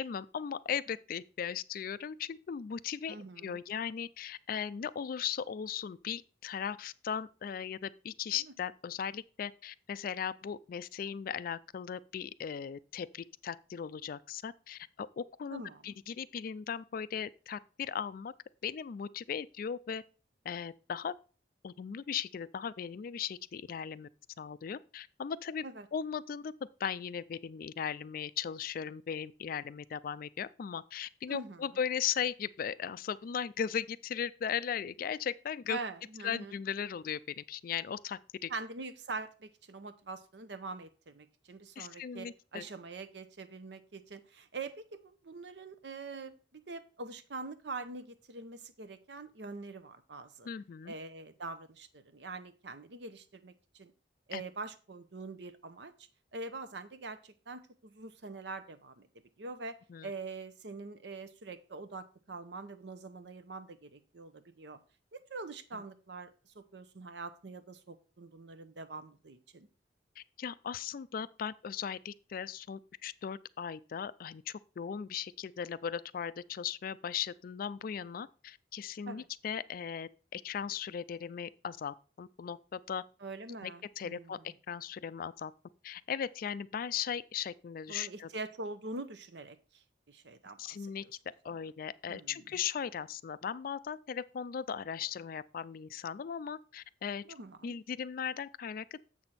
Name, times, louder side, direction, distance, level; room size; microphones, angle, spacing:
voice 1, 0.0-18.3 18.6-20.0 20.5-21.1 21.6-24.1 24.4-25.6 25.9-26.5 26.8-35.8 36.2-38.5 41.8-42.6 50.4-50.9 54.3-54.4 59.9-60.1 70.2-83.0 83.6-85.5 85.8-88.3 90.6-91.0 91.4-97.2 97.6-99.0, left 7 dB, 50° left, 0.3 m, -38 dB
voice 2, 3.1-3.6 8.3-8.4 15.5-16.0 25.6-25.9 31.3-31.6 35.7-36.5 38.5-50.5 50.9-53.9 54.3-55.9 56.3-59.1 59.4-59.8 60.0-64.8 65.1-69.7 79.1-79.3 83.2-84.4 87.9-91.1 92.1-92.4 97.3-97.8, right 3 dB, 65° right, 0.8 m, -44 dB
7.6 x 6.1 x 4.1 m
head